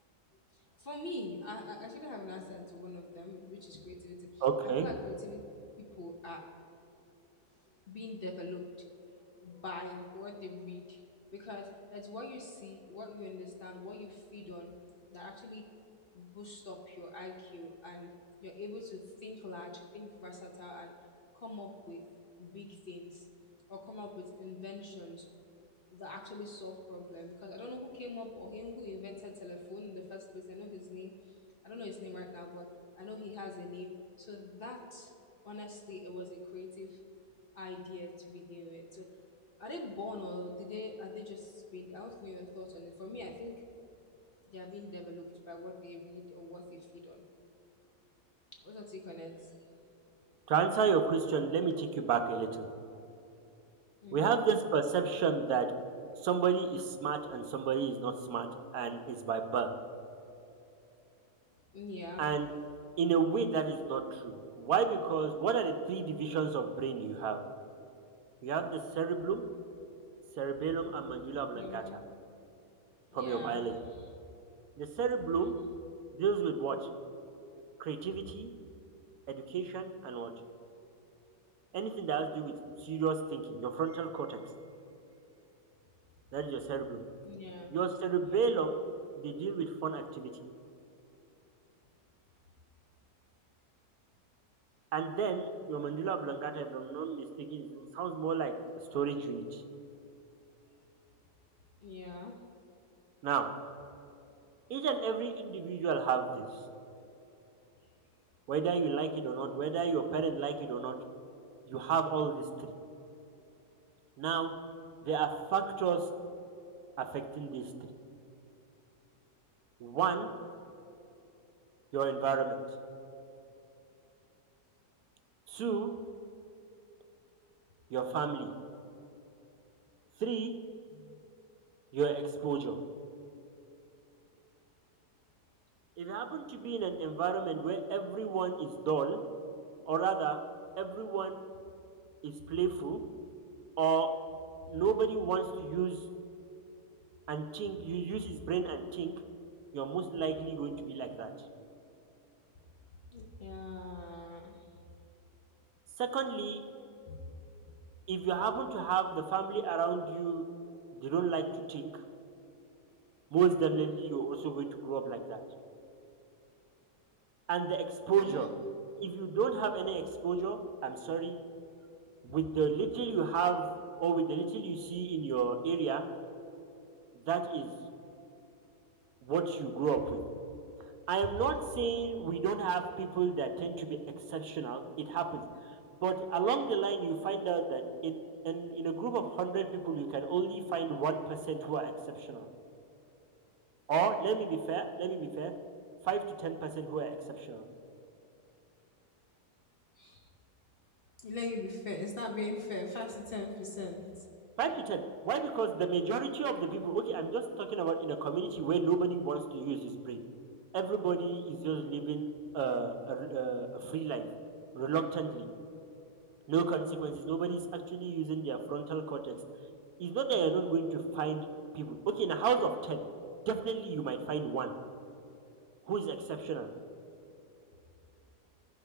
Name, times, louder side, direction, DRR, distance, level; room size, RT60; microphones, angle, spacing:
voice 1, 0.5-4.4 4.8-5.4 5.8-6.5 7.9-8.6 9.1-11.0 11.3-14.7 15.1-15.7 16.1-18.1 18.4-20.9 21.3-22.0 22.4-23.3 23.7-25.3 25.9-31.4 31.6-32.7 33.0-35.1 35.4-37.0 37.5-39.1 39.6-43.6 44.4-47.2 48.5-49.5 54.0-54.4 61.7-62.3 70.9-71.0 71.5-72.0 73.1-74.1 75.4-75.5 83.9-84.5 87.2-87.7 88.2-88.5 101.8-102.4 130.9-131.2 153.1-154.7 157.0-157.5 168.2-168.5 172.3-172.4 181.2-181.3 200.0-200.3 201.2-204.3, left 2 dB, 50° left, 1 dB, 0.7 m, -44 dB
voice 2, 4.4-4.9 50.5-52.7 54.1-55.7 56.2-58.5 58.7-59.7 62.2-62.5 63.0-67.4 68.4-69.4 70.4-71.8 73.1-73.7 74.8-75.6 76.1-76.8 77.8-78.5 79.3-80.3 81.7-82.5 82.8-84.4 86.3-87.0 87.7-88.7 89.2-90.3 94.9-98.5 98.9-99.6 103.2-103.5 104.7-106.4 108.5-110.9 111.7-112.7 114.2-114.5 115.0-116.1 117.0-117.7 119.8-120.3 121.9-122.6 125.5-125.9 127.9-128.5 130.2-130.5 131.9-132.8 136.0-139.2 139.9-140.4 140.8-141.4 142.2-143.0 143.8-144.1 144.7-146.0 147.3-149.1 149.7-151.3 156.0-156.6 158.1-160.4 160.9-162.0 163.3-165.4 167.5-168.5 169.0-171.4 172.2-173.7 174.0-176.0 177.3-177.7 179.2-180.2 181.1-184.0 184.3-185.4 186.0-188.2 188.4-192.5 193.9-195.5 196.0-197.7 204.6-210.2 210.7-212.3 212.5-214.2 214.7-215.5 216.5-219.3 220.0-221.5 221.7-223.0 223.5-224.7 225.9-226.7, right 6 dB, 70° right, 7 dB, 1.0 m, -32 dB
15.0 x 5.9 x 3.4 m, 2.8 s
omnidirectional pair, 1.8 m